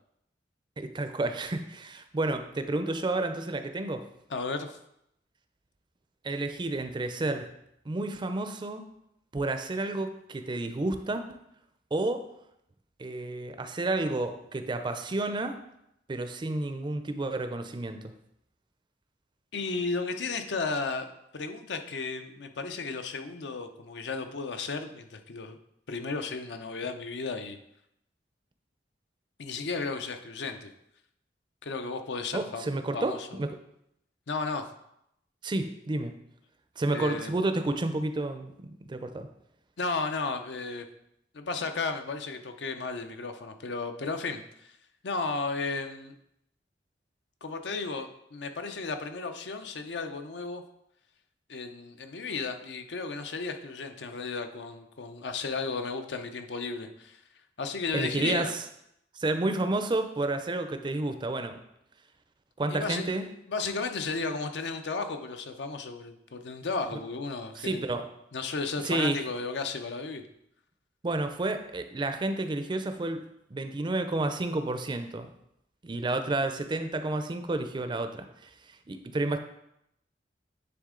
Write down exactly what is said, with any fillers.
Eh, tal cual. Bueno, te pregunto yo ahora entonces la que tengo. A ver, Elegir entre ser muy famoso por hacer algo que te disgusta o eh, hacer algo que te apasiona, pero sin ningún tipo de reconocimiento. y lo que tiene esta pregunta es que me parece que lo segundo como que ya lo puedo hacer, mientras que lo primero sería una novedad en mi vida y, y ni siquiera creo que sea excluyente. Creo que vos podés ser Oh, ¿se me fam- cortó? Me- famoso. No, no. Sí, dime. Se me cor- Eh, Justo te escuché un poquito entrecortado. no, no. Eh, lo que pasa acá, me parece que toqué mal el micrófono, pero, pero en fin. No, eh, como te digo, me parece que la primera opción sería algo nuevo en, en mi vida y creo que no sería excluyente en realidad con, con hacer algo que me gusta en mi tiempo libre. Así que lo elegiría. Elegirías ser muy famoso por hacer algo que te disgusta. Bueno, Y ¿cuánta basi- gente? básicamente sería como tener un trabajo, pero ser famoso por, por tener un trabajo, porque uno Sí, gener- pero no suele ser fanático de sí. lo que hace para vivir. Bueno, fue eh, la gente que eligió esa fue el veintinueve coma cinco por ciento y la otra, el setenta coma cinco por ciento eligió la otra. Y, pero ima-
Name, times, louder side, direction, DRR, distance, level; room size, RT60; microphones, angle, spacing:
voice 1, 0.8-4.1 6.2-7.5 7.9-8.8 9.3-11.2 11.9-12.2 13.0-15.6 16.1-18.0 32.3-33.5 35.4-36.1 36.8-38.5 38.9-39.3 57.9-58.6 59.2-61.6 62.6-63.3 67.6-68.1 68.8-69.2 71.0-73.2 73.5-75.3 75.8-78.5 78.9-79.4, right 2 dB, 25° right, 8 dB, 0.4 m, -30 dB
voice 2, 4.3-4.8 19.5-21.1 21.3-25.6 25.9-27.6 29.4-30.7 31.6-32.7 32.9-33.4 34.3-34.7 36.9-37.3 39.8-40.9 41.3-44.8 45.0-46.1 47.4-50.6 51.5-57.2 57.6-58.5 62.7-63.1 63.5-67.9 68.3-70.2, left 4 dB, 75° left, 7 dB, 0.6 m, -34 dB
9.5 x 3.5 x 3.7 m, 0.79 s
head